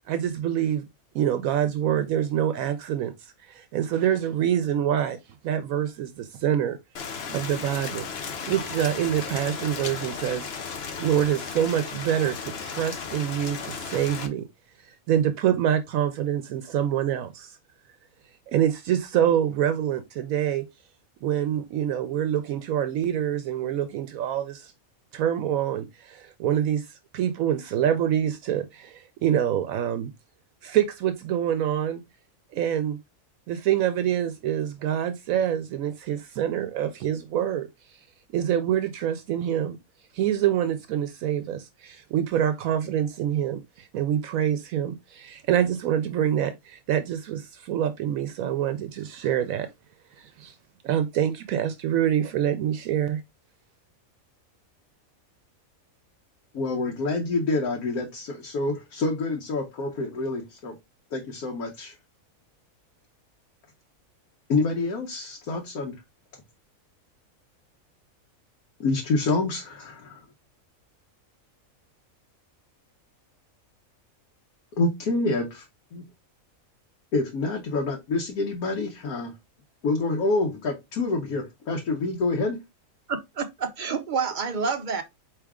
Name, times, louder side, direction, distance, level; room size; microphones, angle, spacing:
voice 1, 0.1-0.8 1.1-3.1 3.5-5.2 5.4-6.8 7.3-8.1 8.5-10.5 11.0-14.4 14.8-17.6 18.5-20.6 21.2-24.7 25.1-26.9 27.1-30.1 30.6-32.0 32.5-33.0 33.5-38.0 38.3-39.8 40.1-49.7 50.2-50.5 50.8-53.2, right 10 dB, 75° right, 1.0 m, -26 dB
Rain, 7.0-14.3, left 5 dB, 55° left, 0.9 m, -35 dB
voice 2, 56.5-60.8 61.1-62.0 64.5-65.9 68.8-70.2 74.8-75.7 75.9-76.0 77.1-79.3 79.8-82.6, left 3 dB, 90° left, 1.3 m, -27 dB
voice 3, 83.1-85.0, right 5 dB, 55° right, 0.5 m, -28 dB
4.7 x 3.2 x 3.5 m
omnidirectional pair, 1.5 m